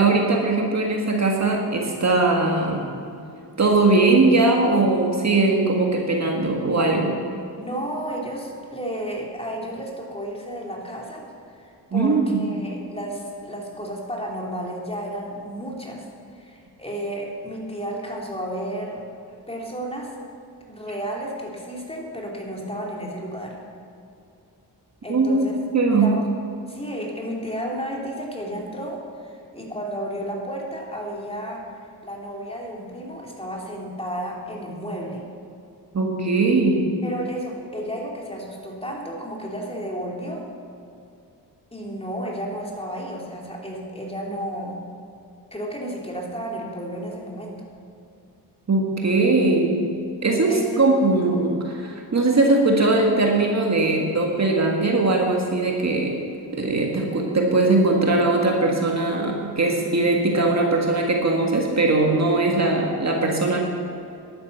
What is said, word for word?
Ahorita, por ejemplo, en esta casa está todo bien ya o siguen como que penando o algo. No, ellos le, a ellos les tocó irse de la casa Mm. porque las, las cosas paranormales ya eran muchas. Eh, mi tía alcanzó a ver personas reales que existen, pero que no estaban en ese lugar. Entonces, Mm, pero, digamos, sí, eh, mi tía una vez dice que ella entró y cuando abrió la puerta había la novia de un primo, estaba sentada en el mueble. ok. Pero eso, ella dijo que se asustó tanto, como que ella se devolvió y no, ella no estaba ahí, o sea, esa- es- ella no, creo que ni siquiera estaba en el pueblo en ese momento. Ok. Eso es Pero como, no sé si has escuchado el término de doppelganger o algo así de que eh, te, escu- te puedes encontrar a otra persona que es idéntica a una persona que conoces, pero no es la, la persona.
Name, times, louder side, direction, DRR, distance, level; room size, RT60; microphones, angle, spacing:
voice 1, 0.0-2.9 3.6-7.2 11.9-12.5 25.1-26.1 35.9-36.9 48.7-49.9 50.2-56.2 56.5-63.6, right 2 dB, 40° right, 1 dB, 1.8 m, -20 dB
voice 2, 7.5-16.0 16.3-19.0 19.5-20.1 20.7-23.5 25.0-25.5 25.9-26.3 26.7-35.2 37.0-40.4 41.7-44.8 45.5-47.6 50.5-50.9, equal, 15° left, -2 dB, 3.1 m, -32 dB
11.5 x 9.8 x 7.0 m, 2.6 s
cardioid pair, 75°, 40 cm